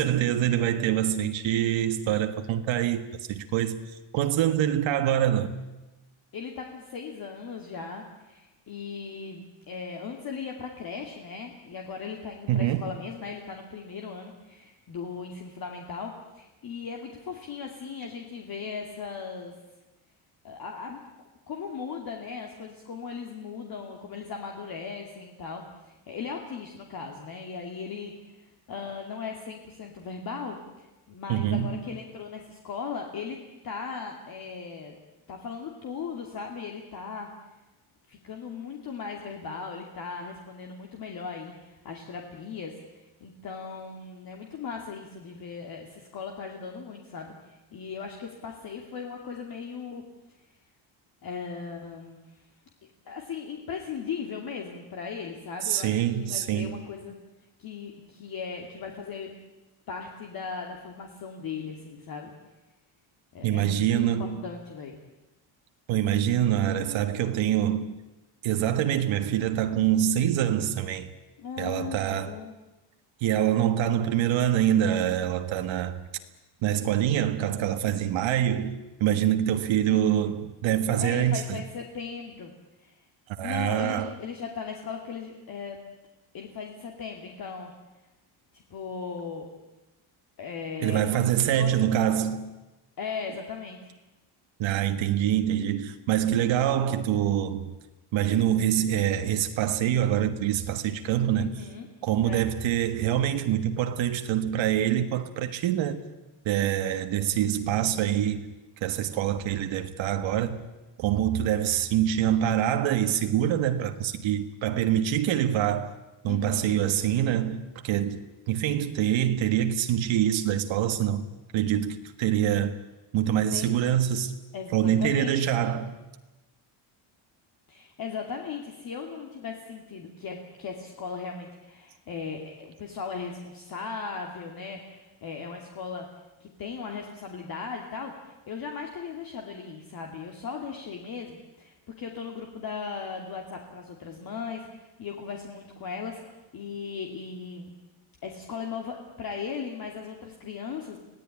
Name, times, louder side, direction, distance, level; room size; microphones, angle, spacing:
voice 1, 0.0-3.0 3.3-3.8 4.1-5.5 12.5-12.9 31.3-31.8 55.6-56.8 63.4-64.4 65.9-68.0 68.4-71.1 71.6-72.4 73.2-76.0 76.6-81.6 83.3-84.1 90.8-92.5 94.6-97.7 98.1-101.6 102.0-106.0 106.4-108.5 108.8-110.6 111.0-116.0 116.2-118.2 118.5-121.2 121.5-122.7 123.1-124.3 124.7-126.0, right 10 dB, 65° right, 1.6 m, -25 dB
voice 2, 6.3-19.5 20.4-21.0 21.5-33.4 33.6-34.9 35.3-37.3 38.1-50.0 51.2-52.3 53.1-57.2 57.6-59.3 59.9-62.3 63.3-65.0 71.4-72.5 79.9-80.0 81.0-82.5 82.8-83.0 83.4-85.8 86.3-87.7 88.5-89.5 90.4-91.7 93.0-93.9 101.4-101.9 102.2-102.5 116.2-116.9 123.4-123.7 124.5-125.5 127.7-136.1 136.4-147.7 148.2-151.0, left 5 dB, 45° left, 2.7 m, -38 dB
25.0 x 17.0 x 9.9 m
cardioid pair, 150°, 49 cm